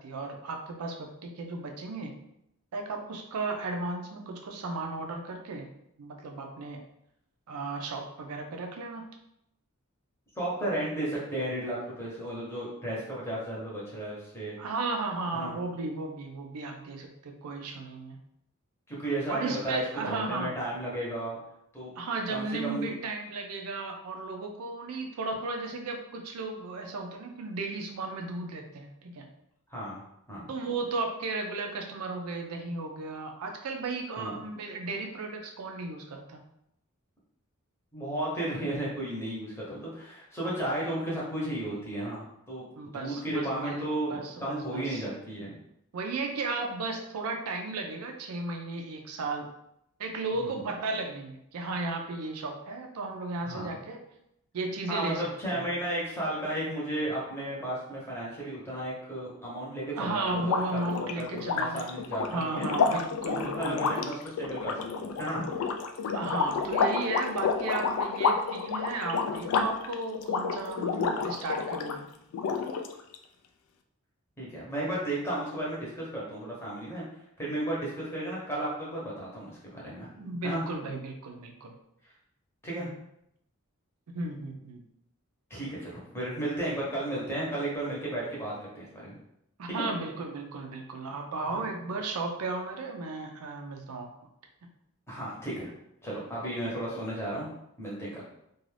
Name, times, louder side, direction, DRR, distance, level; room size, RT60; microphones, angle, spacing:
voice 1, 0.0-2.1 2.7-5.7 6.0-6.8 7.5-9.1 14.6-18.2 19.3-20.5 21.9-29.2 30.5-36.4 42.8-45.0 45.9-49.5 50.0-54.0 54.5-55.7 60.0-61.8 62.3-64.1 66.1-72.1 80.2-81.7 84.1-84.8 89.6-94.1, right 3 dB, 80° right, 3 dB, 0.4 m, -35 dB
voice 2, 10.4-14.5 15.3-15.6 18.9-21.4 21.7-21.9 22.3-22.9 29.7-30.0 30.3-30.5 34.2-34.3 37.9-45.6 50.4-50.6 53.4-53.8 54.9-62.7 63.2-65.5 74.4-77.0 77.4-80.1 80.4-80.6 82.6-82.9 85.5-89.2 89.8-89.9 91.4-91.6 95.1-95.7 96.0-97.5 97.8-98.3, right 1 dB, 10° left, -6 dB, 0.8 m, -34 dB
sound 1, 60.4-72.0 72.3-73.2, left 5 dB, 75° left, 0.3 m, -30 dB
2.5 x 2.3 x 3.2 m, 0.78 s
head